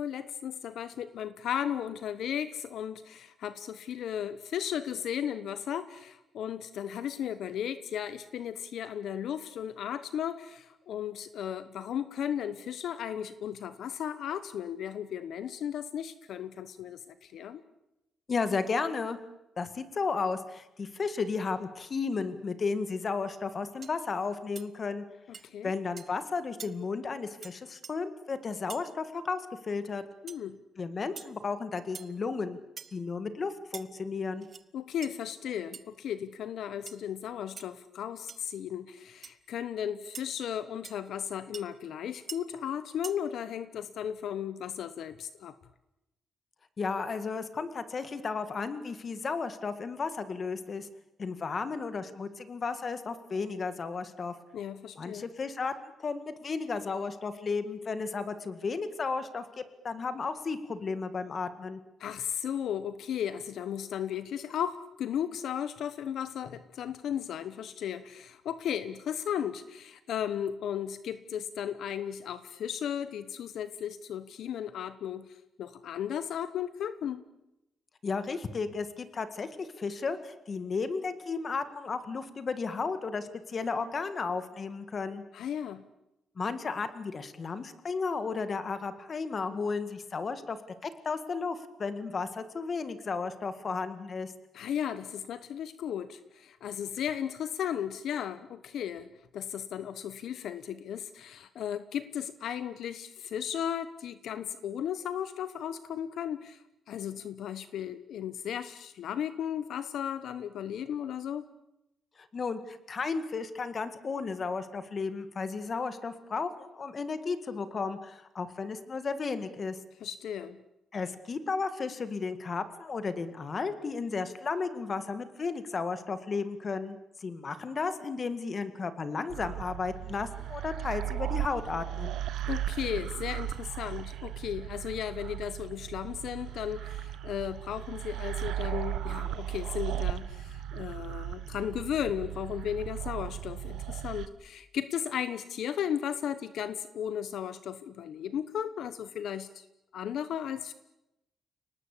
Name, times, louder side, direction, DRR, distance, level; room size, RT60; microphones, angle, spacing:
voice 1, 0.0-17.6 25.3-25.7 30.2-30.6 34.7-45.5 54.5-55.3 62.0-77.2 85.3-85.8 94.5-99.1 99.3-106.6 106.9-111.5 120.0-120.6 132.5-149.6 149.9-150.7, left 9 dB, 75° left, 13 dB, 1.1 m, -35 dB
voice 2, 18.3-19.2 19.6-25.0 25.6-30.0 30.8-32.6 32.9-34.5 46.8-50.9 51.2-54.3 55.0-61.8 78.0-85.2 86.4-90.6 90.8-94.3 112.3-119.8 120.9-132.1, left 4 dB, 35° left, 11 dB, 1.9 m, -34 dB
sound 1, 23.3-23.4 23.8-24.0 24.6-24.7 25.3-25.5 26.0-26.1 26.6-26.7 27.4-27.5 27.8-27.9 28.7-28.8 30.3-30.4 31.2-31.3 31.9-32.2 32.8-33.0 33.7-33.8 34.4-34.6 35.0-35.1 35.7-35.8 36.9-37.0 37.6-37.7 38.3-38.5 39.2-39.3 40.1-40.3 40.8-41.0 41.5-41.6 42.3-42.4 43.0-43.2, right 6 dB, 40° right, 1.2 m, -44 dB
sound 2, 129.3-144.3, right 11 dB, 90° right, 1.3 m, -36 dB
29.5 x 19.0 x 8.4 m, 0.91 s
cardioid pair, 155°, 0 cm